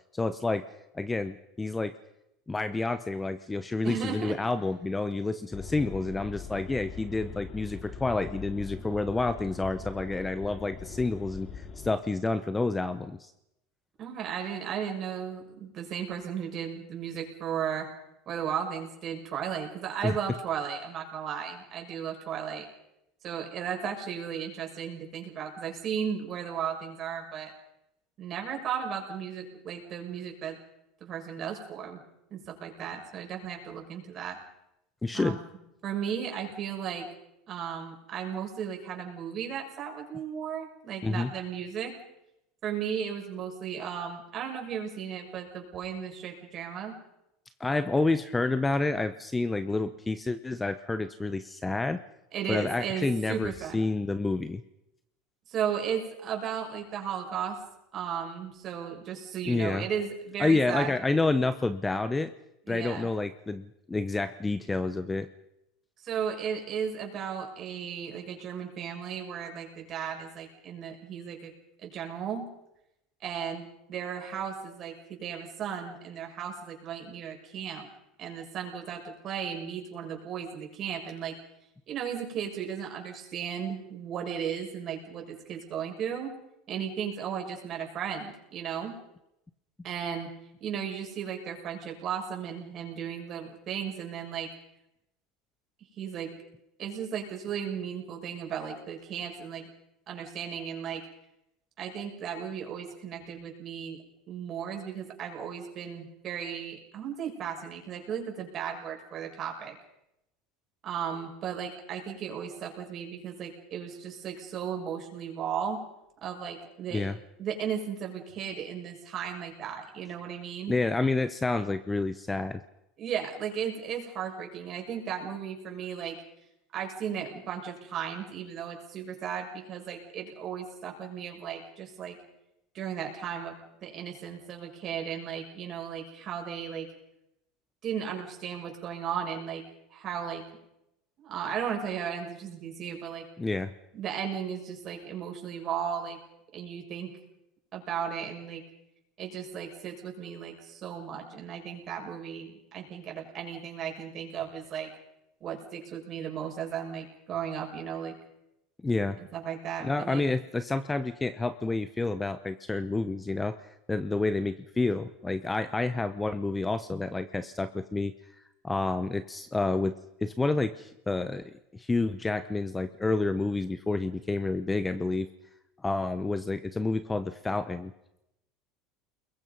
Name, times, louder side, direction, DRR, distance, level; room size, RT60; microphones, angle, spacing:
voice 1, 0.1-0.6 0.9-1.9 2.5-13.3 20.0-20.2 35.0-35.4 41.0-41.3 47.6-52.0 52.5-54.6 59.5-59.9 60.4-62.3 62.7-65.3 116.9-117.2 120.7-122.6 143.4-143.7 158.8-159.2 159.8-168.1 168.6-169.9 170.2-175.3 175.8-177.9, left 3 dB, 10° left, 12 dB, 0.8 m, -29 dB
voice 2, 3.8-4.4 14.0-17.9 18.3-22.6 23.2-27.5 28.2-30.6 31.0-32.0 32.3-34.4 35.1-35.4 35.8-37.1 37.5-41.9 42.6-46.9 52.3-53.8 55.5-57.6 57.9-60.9 62.7-63.1 66.0-71.5 71.8-72.5 73.2-77.9 78.2-81.3 81.9-86.3 86.7-89.0 89.8-90.3 90.6-94.5 96.0-96.3 96.8-99.7 100.1-101.0 101.8-104.0 104.3-109.7 110.8-115.8 116.2-117.0 117.4-120.7 123.0-126.2 126.7-132.2 132.7-133.5 133.8-136.9 137.8-139.6 139.9-140.4 141.2-143.2 143.9-146.2 146.5-147.1 147.7-148.6 149.2-154.9 155.4-158.1 159.3-160.2, right 8 dB, 35° right, 1 dB, 6.7 m, -35 dB
sound 1, 5.5-11.9, left 5 dB, 30° left, 3.0 m, -42 dB
29.5 x 22.0 x 5.5 m, 0.85 s
supercardioid pair, 135°, 0 cm